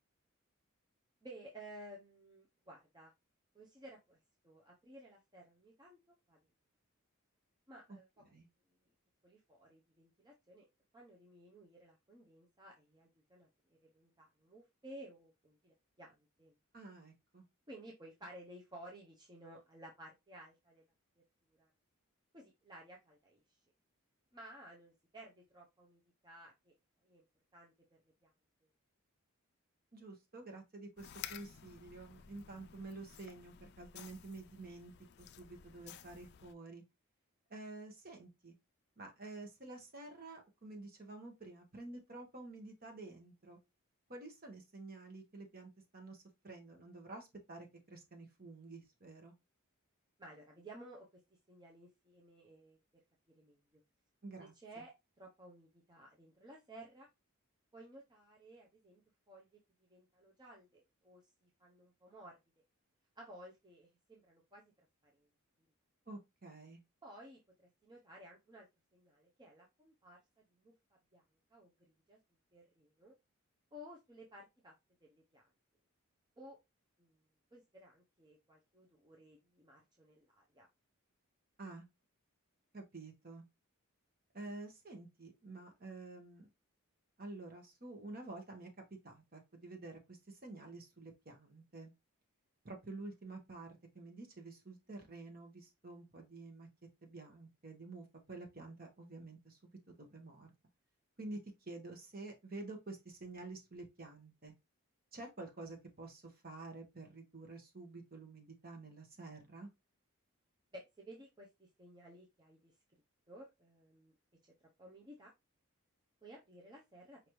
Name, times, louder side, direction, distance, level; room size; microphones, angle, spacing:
voice 1, 1.2-3.1 3.5-4.2 4.4-6.0 6.3-6.4 7.7-8.1 9.2-10.6 10.9-13.5 13.8-16.5 17.7-20.9 21.6-21.7 22.3-23.6 24.3-26.7 27.0-27.2 27.5-27.7 28.2-28.3 50.2-53.0 53.4-53.8 54.4-57.1 57.7-59.0 59.3-62.4 63.2-64.7 65.0-65.3 67.0-67.4 67.8-68.7 68.9-70.7 71.1-71.2 71.5-72.2 72.5-73.1 73.7-74.7 75.0-75.5 76.4-76.6 77.0-80.7 110.7-112.8 113.3-114.2 114.8-115.3 116.2-117.2, right 1 dB, 20° right, 0.7 m, -56 dB
voice 2, 16.7-17.4 29.9-34.9 35.2-36.8 37.5-38.5 39.0-43.6 44.1-49.3 54.2-54.5 66.1-66.8 81.6-81.9 82.7-83.4 84.3-86.5 87.2-88.7 89.0-91.9 92.6-96.7 97.0-99.6 99.9-100.5 101.2-104.5 105.1-109.7, right 2 dB, 40° right, 1.2 m, -50 dB
stir sugar in tea, 31.0-36.5, left 10 dB, 50° left, 0.4 m, -53 dB
5.0 x 3.2 x 3.0 m
head